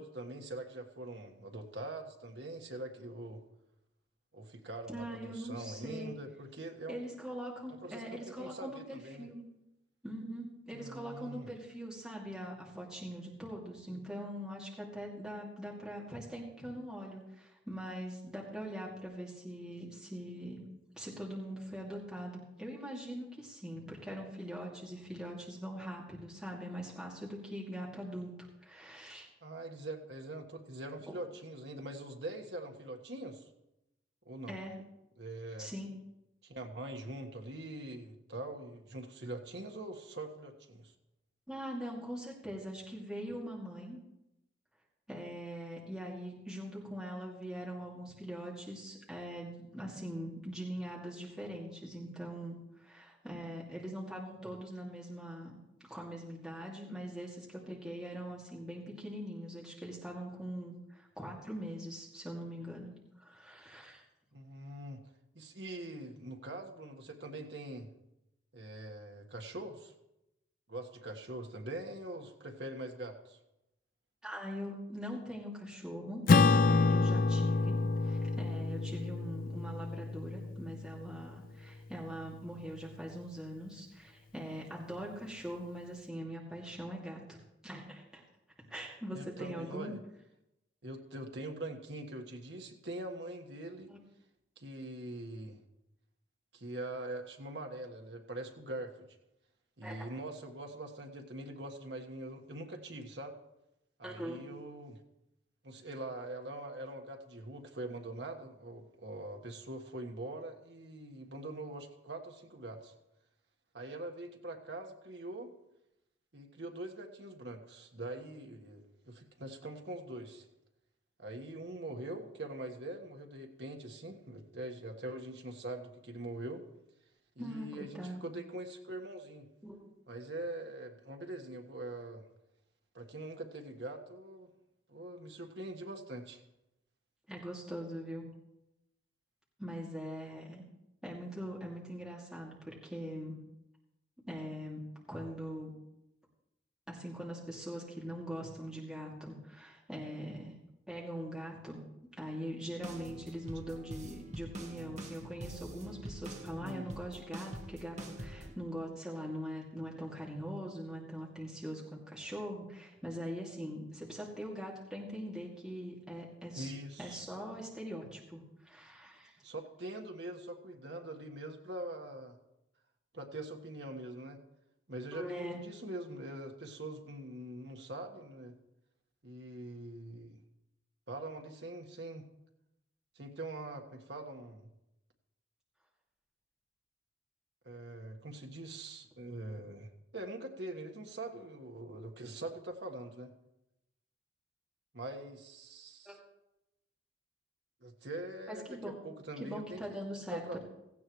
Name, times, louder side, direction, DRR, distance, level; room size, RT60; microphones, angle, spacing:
voice 1, 0.0-3.4 4.3-7.0 7.8-9.3 10.7-11.5 29.4-33.5 34.2-34.6 35.2-35.7 36.4-40.9 64.3-65.0 65.3-67.9 68.5-69.9 70.7-73.4 89.1-90.0 90.8-93.9 94.6-95.6 96.5-99.1 99.8-103.3 104.0-105.0 105.6-112.9 113.7-115.5 116.3-120.4 121.2-126.6 127.4-129.5 130.1-132.2 132.9-134.5 134.9-136.4 156.6-156.9 166.6-167.2 169.4-172.4 173.1-174.4 174.9-178.6 179.2-180.4 181.1-182.2 183.1-184.7 187.6-193.3 194.9-196.2 197.8-200.0 200.3-200.6, right 1 dB, 65° right, 3 dB, 1.5 m, -43 dB
voice 2, 4.9-6.2 6.9-9.4 10.0-20.7 20.9-29.3 31.1-31.2 34.5-34.7 35.6-35.9 41.5-44.0 45.1-55.6 55.9-62.9 63.2-64.0 74.2-76.2 76.5-87.4 87.6-88.2 88.7-89.9 93.9-94.0 99.8-100.1 104.0-104.4 127.4-128.2 129.6-129.9 137.3-138.2 139.6-140.6 141.0-143.4 144.3-145.7 146.9-150.5 150.9-151.8 152.1-166.7 167.0-169.3 175.1-175.6 196.0-196.2 198.5-199.1 199.4-200.6, equal, 5° right, -4 dB, 2.5 m, -42 dB
Acoustic guitar / Strum, 76.3-81.0, left 3 dB, 50° left, 0.4 m, -28 dB
sound 1, 152.8-158.6, right 1 dB, 40° right, 1.4 m, -45 dB
17.0 x 15.0 x 3.2 m, 0.88 s
head